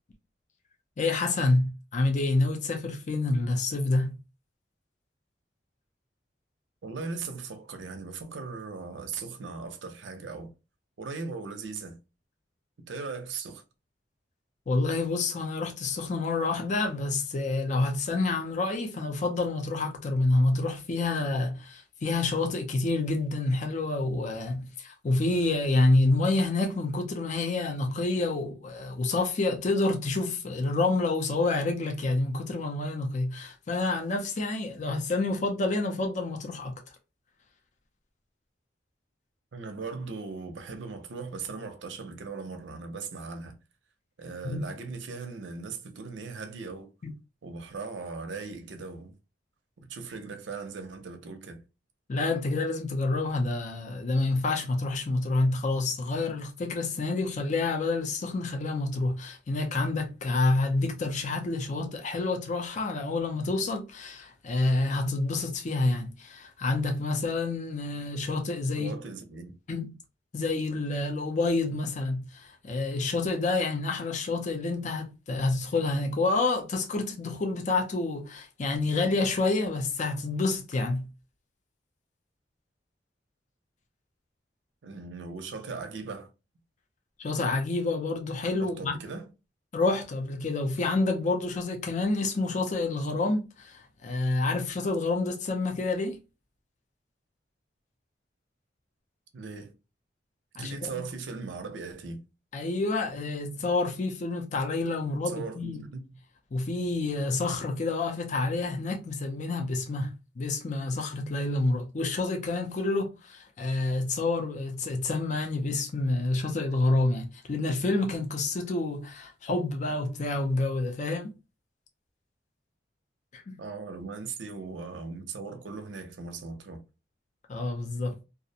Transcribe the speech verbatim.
ايه يا حسن، عامل ايه؟ ناوي تسافر فين الصيف ده؟ والله لسه بفكر يعني بفكر آه، السخنة أفضل حاجة أو قريبة ولذيذة. أنت إيه رأيك في السخنة؟ والله بص، هو انا رحت السخنة مرة واحدة بس. آه، لو هتسألني عن رأيي فانا بفضل مطروح اكتر منها. مطروح فيها فيها شواطئ كتير جدا حلوة و... وفي يعني المية هناك من كتر ما هي نقية و... وصافية، تقدر تشوف الرملة وصوابع رجلك يعني من كتر ما المية نقية. فانا عن نفسي يعني لو هتسألني بفضل ايه، انا بفضل مطروح اكتر. أنا برضو بحب مطروح، بس أنا ما رحتهاش قبل كده ولا مرة، أنا بسمع عنها. آه، اللي عاجبني فيها إن الناس بتقول إن هي هادية و- وبحرها رايق كده و- وبتشوف رجلك فعلا زي ما أنت بتقول كده. لا انت كده لازم تجربها. ده ده ما ينفعش ما تروحش مطروح. انت خلاص غير الفكرة السنة دي وخليها بدل السخن، خليها مطروح. هناك عندك هديك ترشيحات لشواطئ حلوة تروحها على أول لما توصل. آه، هتتبسط فيها يعني. عندك مثلا آه، شواطئ زي شواطئ زي إيه؟ زي ال- الأبيض مثلا. آه، الشاطئ ده يعني من أحلى الشواطئ اللي أنت هت... هتدخلها هناك. هو اه تذكرة الدخول بتاعته يعني غالية شوية، بس هتتبسط يعني. مم، وشاطئ عجيبة. شاطئ عجيبة برضو حلو. رحت قبل كده؟ رحت قبل كده. وفي عندك برضو شاطئ كمان اسمه شاطئ الغرام. آه، عارف شاطئ الغرام ده اتسمى كده ليه؟ ليه؟ تيجي نصور عشان فيه فيلم عربي قديم. ايوه، آه، اتصور فيه فيلم بتاع ليلى ومراد. نتصور. وفي وفي آه، صخرة كده وقفت عليها هناك مسمينها باسمها، باسم صخرة ليلى مراد. والشاطئ كمان كله آه، اتصور اتس- اتسمى يعني باسم آه، شاطئ الغرام، يعني لأن الفيلم كان قصته حب بقى وبتاع والجو ده، فاهم؟ اه، رومانسي و- ومتصور كله هناك في مرسى مطروح. اه بالظبط.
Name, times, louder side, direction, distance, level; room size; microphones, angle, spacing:
voice 1, 1.0-4.2 14.7-36.8 44.4-44.7 47.0-47.1 52.1-68.9 69.7-69.9 70.3-81.1 87.2-88.9 89.7-96.2 100.6-100.9 102.5-105.8 106.5-121.3 123.3-123.6 127.5-128.2, left 2 dB, 40° left, 0.4 m, -28 dB
voice 2, 6.8-10.5 11.0-12.0 12.9-13.6 39.5-43.6 44.2-46.9 47.4-49.1 49.8-51.6 68.8-69.6 84.8-86.3 88.6-89.3 99.3-99.7 100.6-102.2 105.0-106.2 123.6-126.8, right 4 dB, 90° right, 0.6 m, -38 dB
2.4 x 2.0 x 2.6 m
head